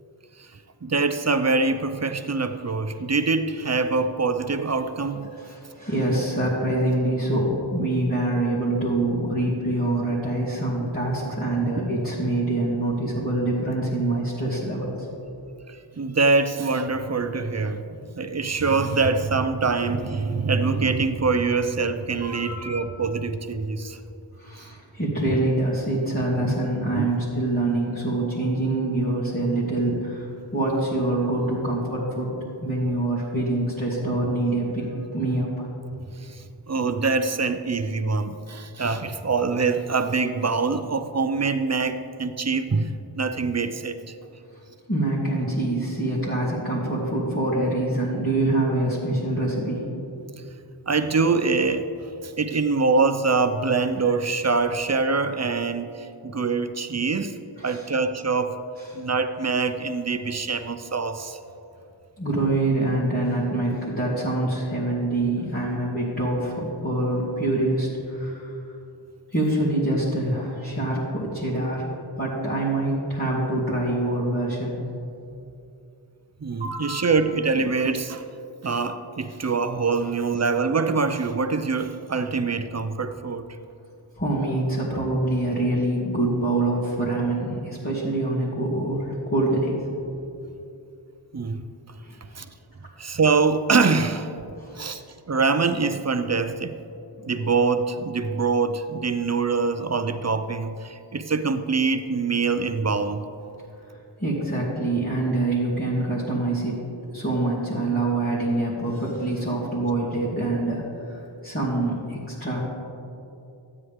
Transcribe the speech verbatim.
That's a very professional approach. Did it have a positive outcome? Yes, surprisingly so. We were able to reprioritize some tasks and uh, it's made a noticeable difference in my stress levels. That's wonderful to hear. It shows that sometimes advocating for yourself can lead to positive changes. It really does. It's a lesson I'm still learning. So, changing yours a little, what's your go to comfort food when you are feeling stressed or need a pick me up? Oh, that's an easy one. Uh, it's always a big bowl of homemade mac and cheese. Nothing beats it. Mac and cheese, a classic comfort food for a reason. Do you have a special recipe? I do a, it involves a blend of sharp cheddar and Gruyere cheese, a touch of nutmeg in the bechamel sauce. Gruyere and a nutmeg. That sounds heavenly. I'm a bit of a purist. Usually just a sharp cheddar, but I might have to try your version. Hmm. You should. It elevates uh, it to a whole new level. What about you? What is your ultimate comfort food? For me, it's a probably a really good bowl of ramen, especially on a cold, cold days. So ramen is fantastic. The both, the broth, the noodles, all the topping. It's a complete meal in bowl. Exactly, and uh, you can customize it so much. I love adding a perfectly soft boiled egg and uh, some extra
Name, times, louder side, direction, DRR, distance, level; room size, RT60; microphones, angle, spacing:
voice 1, 0.8-5.3 11.8-11.9 16.0-24.0 26.4-26.5 26.9-27.1 36.2-44.1 50.9-51.9 52.2-57.3 57.6-58.6 58.9-61.4 76.4-78.3 78.6-83.4 91.3-91.6 92.4-92.5 93.0-94.3 94.8-95.0 95.3-96.7 97.3-103.2, right 4 dB, 35° right, 10 dB, 0.6 m, -24 dB
voice 2, 5.4-14.9 19.6-19.9 22.2-22.9 24.4-35.7 44.9-49.9 57.6-57.9 58.8-59.0 62.2-68.6 69.3-71.9 72.2-74.8 76.6-77.1 84.2-89.8 92.0-92.2 94.6-94.8 97.2-97.3 104.2-112.6, right 2 dB, 30° left, -11 dB, 2.5 m, -25 dB
13.0 x 9.5 x 3.6 m, 2.7 s
wide cardioid pair, 50°, 45 cm